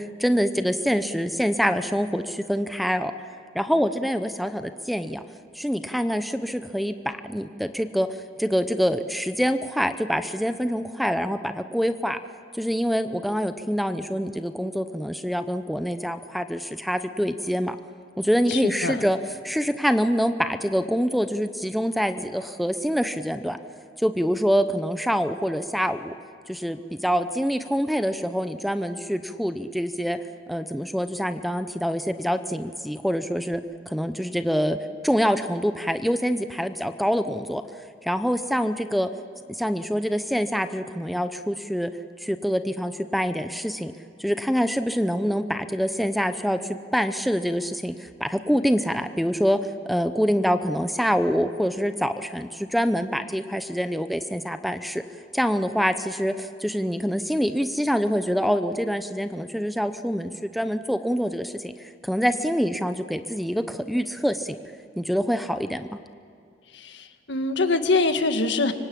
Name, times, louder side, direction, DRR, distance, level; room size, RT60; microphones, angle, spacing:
voice 1, 0.0-3.1 3.5-5.2 5.5-8.1 8.4-12.2 12.6-17.8 18.2-19.2 19.4-23.6 24.0-26.1 26.5-30.2 30.5-34.8 35.0-37.6 38.0-39.1 39.5-41.9 42.2-43.9 44.2-49.6 49.8-55.0 55.3-61.7 62.0-64.6 65.0-65.9, equal, ahead, 9 dB, 0.7 m, -25 dB
voice 2, 18.5-19.0 66.7-68.7, left 3 dB, 70° left, 7 dB, 1.7 m, -24 dB
25.5 x 24.5 x 8.5 m, 2.3 s
head